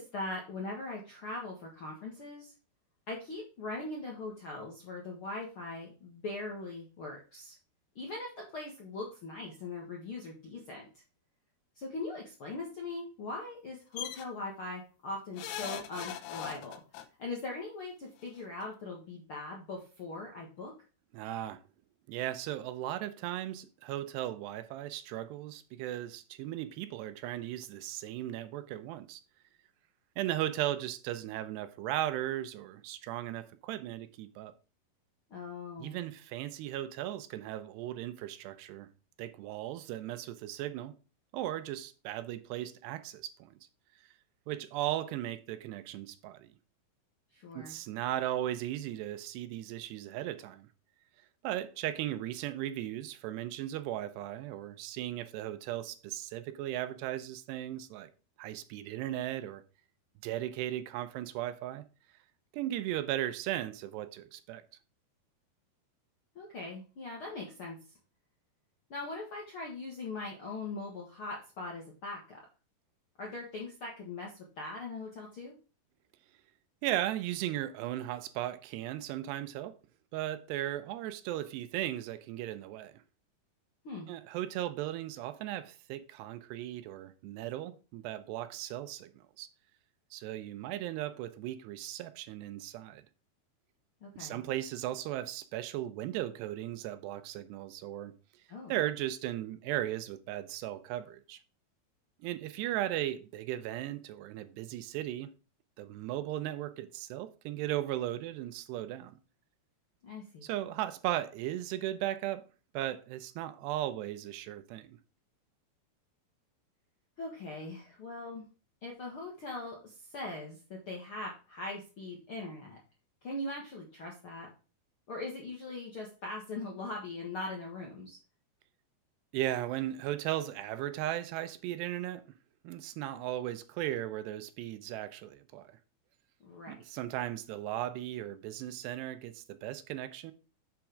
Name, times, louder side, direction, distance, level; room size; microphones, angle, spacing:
voice 1, 0.0-2.5 3.1-7.5 7.9-10.8 11.8-16.8 17.2-20.7 35.3-36.0 47.3-47.7 66.3-68.0 68.9-72.4 73.2-75.5 83.8-84.1 94.0-94.4 98.5-98.7 110.0-110.5 117.2-118.4 118.8-122.8 123.2-124.5 125.1-128.2 136.4-136.8, left 2 dB, 60° left, 1.4 m, -41 dB
sound 1, 14.0-14.2 15.4-17.0 18.2-18.3 18.6-18.7, left 11 dB, 85° left, 3.0 m, -39 dB
voice 2, 21.1-21.6 22.1-29.2 30.2-34.5 35.8-38.9 39.2-40.9 41.3-43.5 44.5-46.5 47.5-50.7 51.4-58.1 58.4-59.6 60.2-61.8 62.5-64.6 76.8-79.8 80.1-83.0 84.1-89.5 90.1-93.0 94.2-98.1 98.7-101.4 102.2-105.3 105.8-109.2 110.4-112.4 112.7-115.0 129.3-132.2 132.6-135.8 136.7-140.3, right 13 dB, 85° right, 2.9 m, -37 dB
7.6 x 6.0 x 4.9 m
omnidirectional pair, 4.8 m